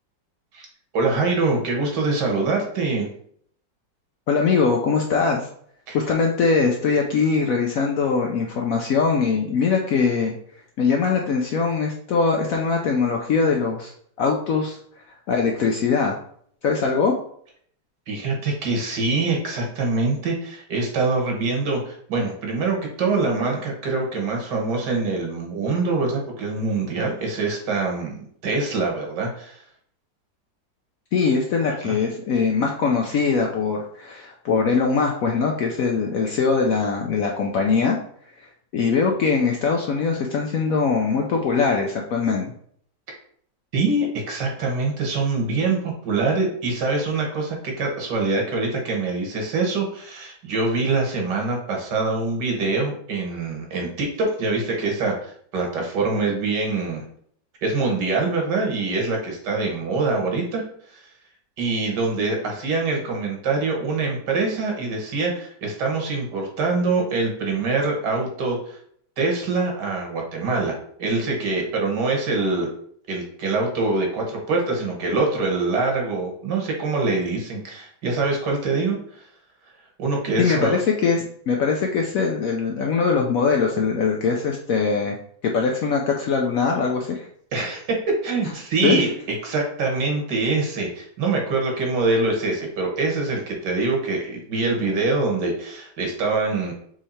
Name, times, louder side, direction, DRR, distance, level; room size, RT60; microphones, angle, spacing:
voice 1, 0.9-3.1 5.9-6.0 18.1-29.6 31.8-32.0 43.7-57.0 57.6-60.6 61.6-68.8 69.2-72.7 73.1-79.0 80.0-80.7 87.5-87.8 88.1-89.1 89.4-96.7, right 3 dB, 70° right, 1 dB, 1.7 m, -24 dB
voice 2, 4.3-5.5 5.9-10.3 10.8-13.9 14.2-14.8 15.3-16.2 16.6-17.1 31.1-38.0 38.7-42.5 80.4-85.2 85.5-87.3 88.8-89.1, left 5 dB, 70° left, 1 dB, 0.8 m, -22 dB
3.6 x 3.2 x 4.2 m, 0.62 s
omnidirectional pair, 1.9 m